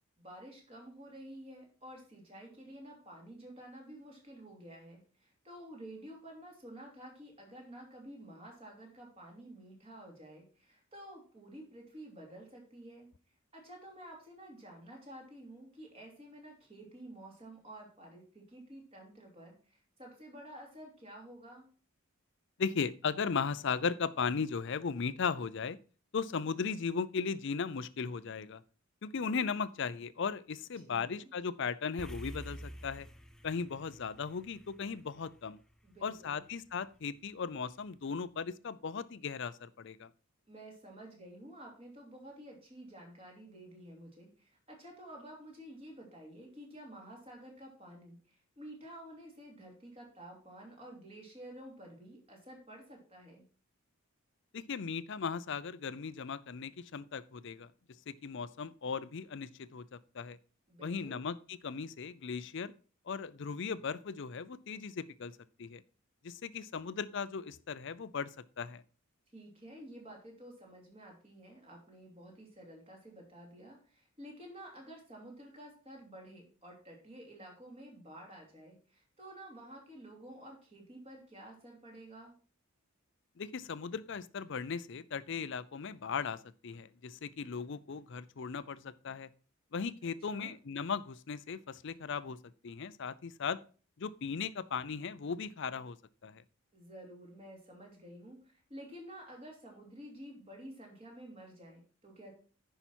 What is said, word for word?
बारिश कम हो रही है और सिंचाई के लिए ना पानी जुटाना भी मुश्किल हो गया है। तो रेडियो पर ना सुना था कि अगर ना कभी महासागर का पानी मीठा हो जाए तो पूरी पृथ्वी बदल सकती है। अच्छा, तो मैं आपसे ना जानना चाहती हूँ कि ऐसे में ना खेती, मौसम और पारिस्थितिकी तंत्र पर सबसे बड़ा असर क्या होगा? देखिए, अगर महासागर का पानी जो है वो मीठा हो जाए तो समुद्री जीवों के लिए जीना मुश्किल हो जाएगा, क्योंकि उन्हें नमक चाहिए। और इससे ठीक है। बारिश का जो पैटर्न है वो भी बदल सकता है। कहीं बहुत ज़्यादा होगी तो कहीं बहुत कम। और बिल्कुल। साथ ही साथ खेती और मौसम दोनों पर इसका बहुत ही गहरा असर पड़ेगा। मैं समझ गई हूँ, आपने तो बहुत ही अच्छी जानकारी दे दी है मुझे। अच्छा, तो अब आप मुझे ये बताइए कि क्या महासागर का पानी मीठा होने से धरती का तापमान और ग्लेशियरों पर भी असर पड़ सकता है? देखिए, मीठा महासागर गर्मी जमा करने की क्षमता खो देगा, जिससे कि मौसम और भी अनिश्चित हो सकता है। वहीं बिल्कुल। नमक की कमी से ग्लेशियर और ध्रुवीय बर्फ जो है वो तेजी से पिघल सकती है, जिससे कि समुद्र का जो स्तर है वो बढ़ सकता है। ठीक है, ये बातें तो समझ में आती हैं, आपने बहुत ही सरलता से बता दिया। लेकिन ना अगर समुद्र का स्तर बढ़े और तटीय इलाकों में बाढ़ आ जाए, तो ना वहाँ के लोगों और खेती पर क्या असर पड़ेगा? देखिए, समुद्र का स्तर बढ़ने से तटीय इलाकों में बाढ़ आ सकती है, जिससे कि लोगों को घर छोड़ना पड़ सकता है। वहीं खेतों अच्छा। में नमक घुसने से फसलें खराब हो सकती हैं। साथ ही साथ जो पीने का पानी है वो भी खारा हो सकता है। ज़रूर, मैं समझ गई हूँ। लेकिन ना अगर समुद्री जीव बड़ी संख्या में मर जाएँ, तो क्या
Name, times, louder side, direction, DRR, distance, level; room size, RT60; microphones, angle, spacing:
voice 1, 0.2-13.1 13.5-21.7 30.8-31.3 35.8-36.4 40.5-53.4 60.7-61.2 69.3-82.3 90.3-90.5 96.7-102.3, right 1 dB, 25° right, 0 dB, 2.9 m, -51 dB
voice 2, 22.6-25.8 26.1-28.6 29.0-33.1 33.4-35.6 36.0-40.1 54.5-57.7 58.1-60.4 60.8-62.7 63.1-65.8 66.2-68.8 83.4-89.3 89.7-92.4 92.6-93.6 94.0-96.0 96.2-96.4, left 5 dB, 55° left, 16 dB, 0.5 m, -37 dB
sound 1, 32.0-36.5, equal, 5° left, 0.5 m, -48 dB
9.9 x 5.7 x 4.4 m, 0.38 s
head